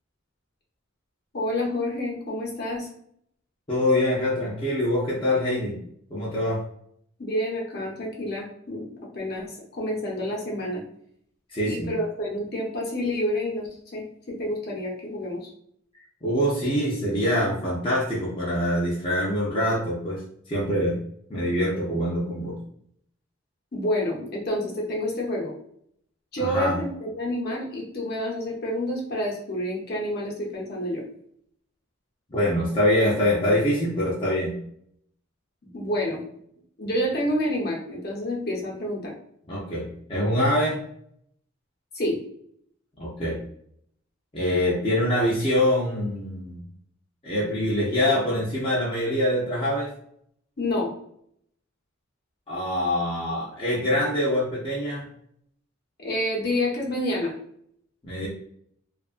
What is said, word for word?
Hola Jorge, ¿cómo estás? Todo bien acá, tranquilo. ¿Y vos qué tal, Heidi? ¿Cómo te va? Bien, acá tranquila, mm, apenas comenzando la semana. Sí, Y sí. pero estoy en un tiempo así libre y no sé si te gustaría que juguemos. Oh, sí, sería fantástico para distraerme un rato, pues siempre me divierto jugando con vos. Bueno, entonces te tengo este juego. Yo voy a Ajá. pensar en un animal y tú me vas a hacer preguntas para descubrir en qué animal estoy pensando yo. Bueno, está bien, está bien. Está difícil, pero está bien. Bueno, yo ya tengo mi animal, entonces empiezo a preguntar. Ok. ¿Es un ave? Sí, Ok. Eh, ¿tiene una visión eh, privilegiada por encima de la mayoría de otras aves? no, Ah, ¿es grande o es pequeña? eh, diría que es mediana.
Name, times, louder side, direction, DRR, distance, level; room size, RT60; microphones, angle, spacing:
voice 1, 1.3-2.9 7.2-10.8 11.6-15.5 23.7-25.5 26.3-31.0 35.7-36.2 36.8-39.1 41.9-42.2 50.6-50.9 56.0-57.3, left 1 dB, 55° left, -3 dB, 0.9 m, -28 dB
voice 2, 3.7-5.8 6.1-6.6 11.5-11.9 16.2-20.2 20.5-21.0 21.3-22.6 26.4-26.8 32.3-34.6 39.5-40.8 43.0-43.4 44.3-46.7 47.2-49.9 52.5-55.0 58.0-58.3, left 1 dB, 25° left, -7 dB, 0.6 m, -24 dB
2.7 x 2.4 x 2.4 m, 0.68 s
head